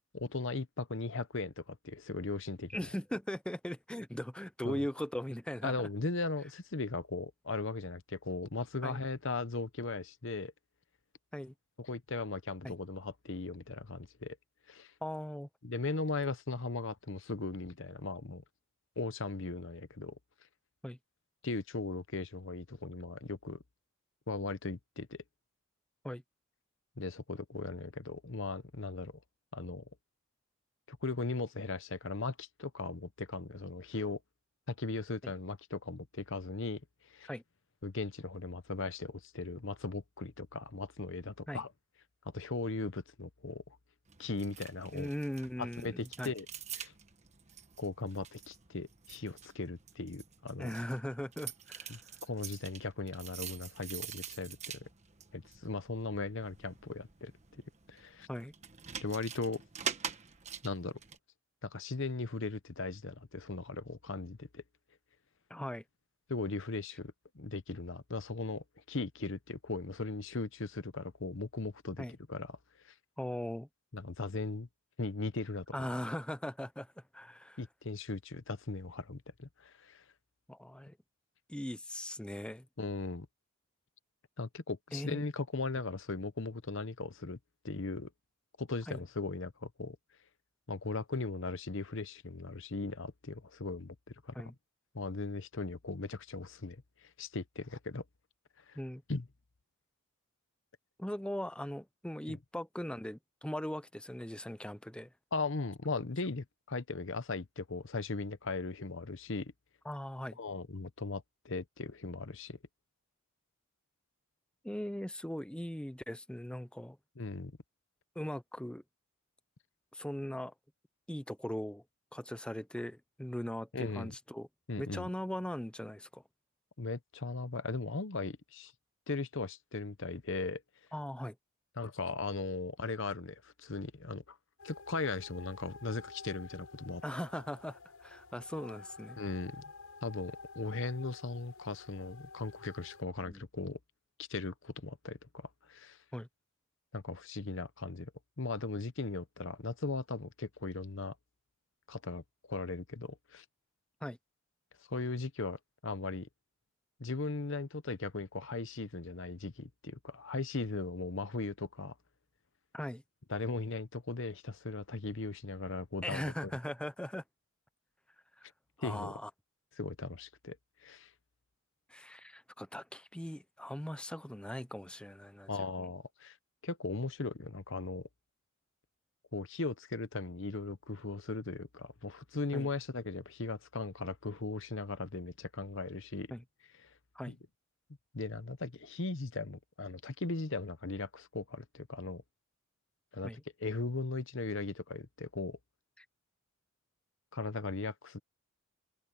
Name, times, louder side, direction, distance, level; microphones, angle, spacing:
voice 1, 0.1-2.7 4.6-4.8 5.6-10.5 11.8-14.4 14.7-14.9 15.6-18.4 19.0-20.2 21.4-23.6 24.3-25.2 27.0-29.1 29.5-29.9 30.9-34.2 34.7-36.8 37.1-37.3 37.8-41.7 42.2-43.6 44.2-45.1 45.6-46.5 46.8-46.9 47.8-50.7 51.9-52.0 52.3-54.8 55.3-57.3 57.9-58.3 59.0-59.6 60.6-61.0 61.6-64.6 66.3-72.6 72.8-72.9 73.9-74.7 75.0-75.8 77.6-80.0 82.8-83.3 84.4-87.4 87.6-88.1 88.6-90.0 90.7-93.9 94.2-94.5 94.9-96.8 97.0-98.0 98.7-98.8 99.1-99.3 102.3-102.4 105.3-109.5 110.4-112.6 117.2-117.5 123.7-124.1 124.7-125.1 126.8-128.7 129.1-130.6 131.8-134.4 134.6-137.0 139.2-139.6 140.0-143.8 144.2-146.0 146.9-148.1 148.4-151.1 151.9-153.4 154.9-156.3 157.0-161.9 163.3-166.5 168.8-169.1 169.8-170.6 170.8-171.1 175.5-176.4 176.6-178.1 179.3-186.3 186.8-186.9 187.3-187.4 188.1-192.2 193.1-193.3 193.6-195.6 197.3-198.2, left 3 dB, 55° left, 0.9 m, -38 dB
voice 2, 2.7-5.9 8.8-9.0 11.3-11.5 12.6-12.8 15.0-15.5 20.8-21.0 26.0-26.2 37.3-37.4 41.5-41.6 44.9-46.3 50.6-52.0 58.3-58.5 65.5-65.8 72.0-72.2 73.2-73.7 75.7-77.6 80.5-81.0 81.5-82.7 84.9-85.3 88.9-89.0 94.3-94.5 98.8-99.0 101.0-105.1 109.8-110.4 114.6-117.0 118.2-118.8 119.9-120.5 121.1-121.8 122.1-124.5 124.8-126.2 130.9-131.4 137.0-139.2 143.3-143.4 146.1-146.3 154.0-154.2 162.7-163.0 166.0-167.2 168.4-168.5 168.8-169.3 171.9-175.9 182.5-182.7 186.3-186.4 187.1-187.4 193.2-193.4 196.0-196.1, equal, 5° left, 0.6 m, -39 dB
sound 1, 44.1-61.2, right 7 dB, 30° right, 1.4 m, -46 dB
sound 2, 134.6-143.0, left 4 dB, 75° left, 7.5 m, -51 dB
head